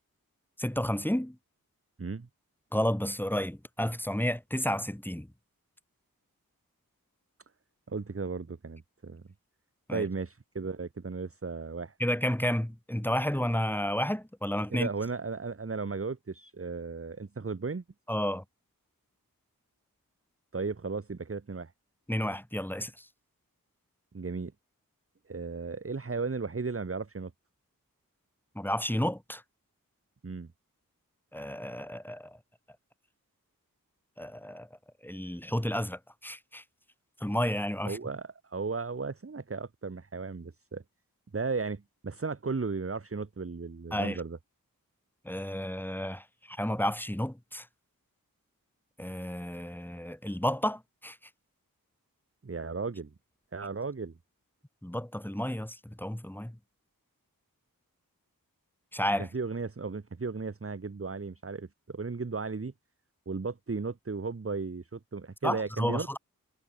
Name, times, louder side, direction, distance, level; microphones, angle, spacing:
voice 1, 0.6-1.4 2.7-5.3 9.9-10.1 12.0-14.9 18.1-18.4 22.1-23.1 28.6-29.4 31.3-32.4 34.2-34.7 35.0-36.6 37.2-38.0 43.9-44.2 45.3-47.7 49.0-51.2 54.8-56.6 58.9-59.3 65.4-66.2, equal, 5° left, 1.7 m, -31 dB
voice 2, 7.9-9.2 9.9-11.9 14.7-17.8 20.5-21.7 24.1-24.5 25.3-27.3 30.2-30.5 37.8-40.8 41.3-44.4 52.4-53.1 53.5-54.1 59.2-62.7 63.3-66.2, right 4 dB, 40° right, 1.2 m, -35 dB
wide cardioid pair, 50°, 36 cm